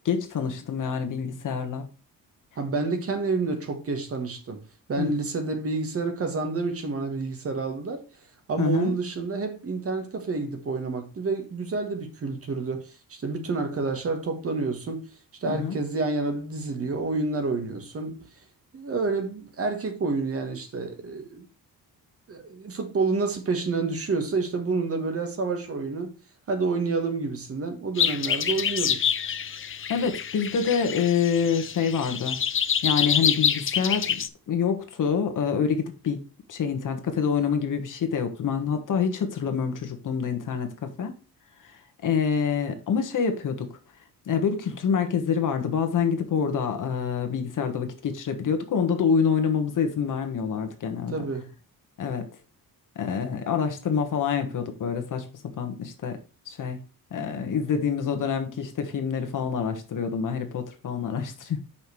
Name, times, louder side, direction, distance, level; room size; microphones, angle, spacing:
voice 1, 0.0-1.9 5.0-5.1 8.6-9.0 15.5-15.7 29.9-32.4 32.8-36.2 36.5-41.1 42.0-43.7 44.3-51.2 52.0-52.3 52.9-56.2 56.5-56.8 57.1-61.6, left 6 dB, 55° left, 1.4 m, -26 dB
voice 2, 2.6-4.6 4.9-8.0 8.5-15.1 15.4-18.2 18.7-21.4 22.3-26.1 26.5-29.0 51.1-51.5, right 3 dB, 40° right, 1.4 m, -29 dB
sound 1, 28.0-34.3, left 8 dB, 35° left, 0.5 m, -27 dB
5.7 x 5.1 x 6.2 m
wide cardioid pair, 170°, 37 cm